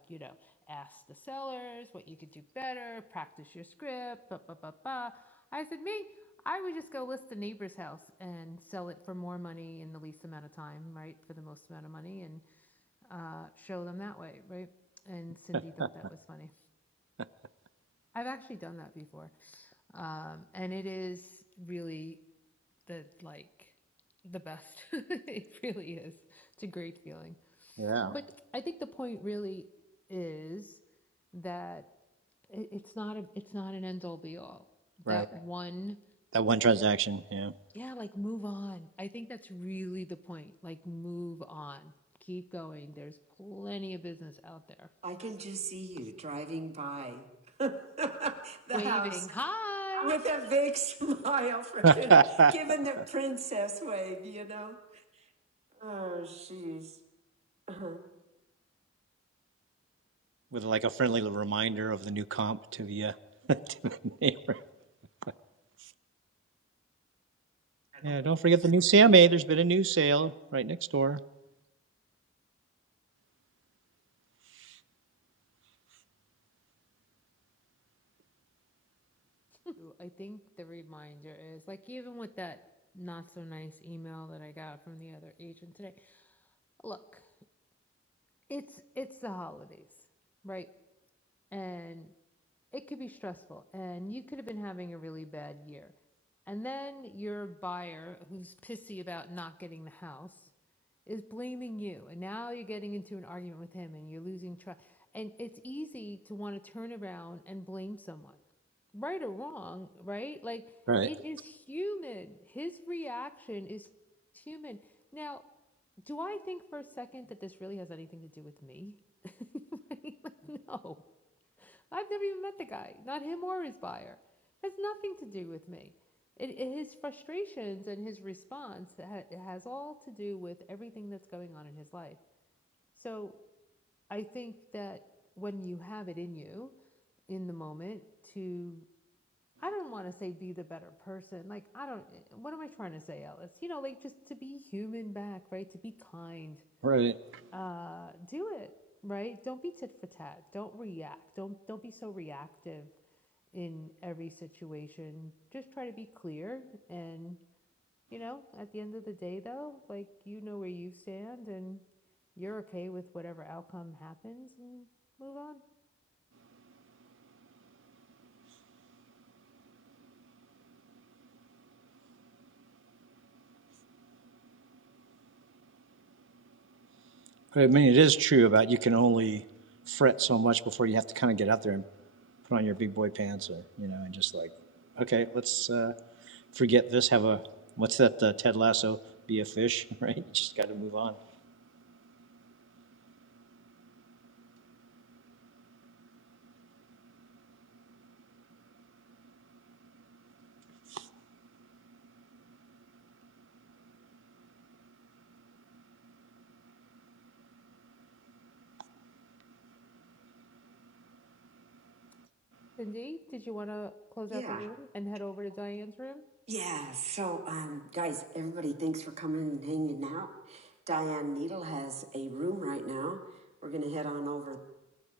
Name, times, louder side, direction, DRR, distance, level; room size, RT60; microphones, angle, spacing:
voice 1, 0.0-6.2 6.4-12.4 13.0-14.7 15.0-16.5 18.1-22.2 22.9-23.7 24.2-28.2 28.5-29.7 30.1-30.8 31.3-31.8 32.5-34.6 35.1-36.0 37.7-41.9 42.2-44.9 48.7-50.1 79.7-82.6 82.9-86.4 86.8-87.3 88.5-89.9 90.4-90.7 91.5-92.1 92.7-95.9 96.5-100.5 101.1-108.4 108.9-110.8 111.0-113.9 114.3-114.8 115.1-115.4 116.1-119.0 119.2-121.0 121.6-124.2 124.6-125.9 126.4-132.2 133.0-133.4 134.1-135.0 135.4-136.7 137.3-138.8 139.6-146.6 147.5-148.7 149.0-152.9 153.5-157.4 158.1-161.8 162.4-164.9 165.2-165.6 212.8-216.3, left 1 dB, 10° left, 11 dB, 0.9 m, -42 dB
voice 2, 27.8-28.1 35.1-35.3 36.3-37.5 51.8-52.5 60.5-63.1 63.5-64.6 68.0-71.2 110.9-111.1 146.8-147.1 177.5-179.4 179.9-181.8 182.5-184.5 185.0-185.9 186.3-187.4 187.8-189.0 189.3-191.2 200.9-201.0, right 4 dB, 75° right, 18 dB, 0.7 m, -25 dB
voice 3, 45.0-47.3 47.6-49.2 49.9-52.1 52.5-55.0 55.8-56.9 57.7-58.1 67.9-68.1 214.3-214.7 216.5-224.6, right 2 dB, 35° right, 6 dB, 2.0 m, -35 dB
28.5 x 22.0 x 5.2 m, 0.96 s
head